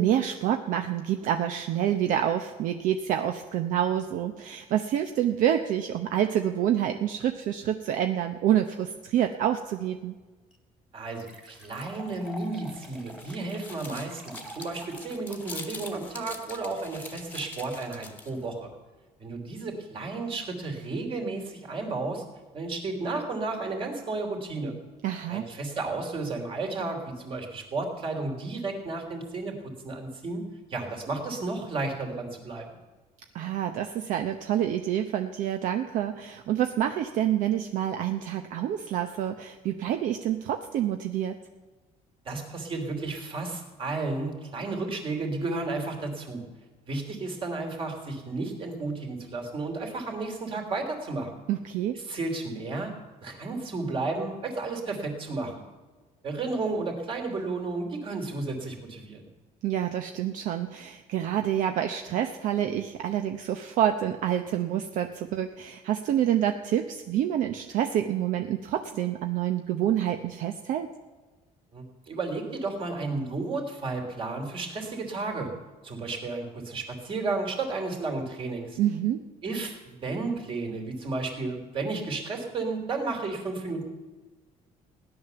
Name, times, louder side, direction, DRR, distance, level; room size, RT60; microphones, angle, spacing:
voice 1, 0.0-10.1 25.0-25.4 33.3-41.4 51.5-52.0 59.6-70.9 78.8-79.3, right 10 dB, 65° right, 6 dB, 0.8 m, -27 dB
sound 1, 10.5-10.6 11.2-17.5, left 1 dB, 5° right, 1.9 m, -47 dB
voice 2, 10.9-18.7 19.2-22.2 22.5-24.7 25.3-29.6 29.8-30.4 30.7-32.7 42.2-46.4 46.9-51.4 51.9-52.9 53.2-55.6 56.2-59.2 71.7-75.5 75.8-78.8 79.4-83.8, right 3 dB, 40° right, 3 dB, 3.2 m, -33 dB
sound 2, 12.8-18.4, left 3 dB, 10° left, 1.3 m, -44 dB
16.5 x 11.0 x 7.0 m, 1.3 s
cardioid pair, 150°, 14 cm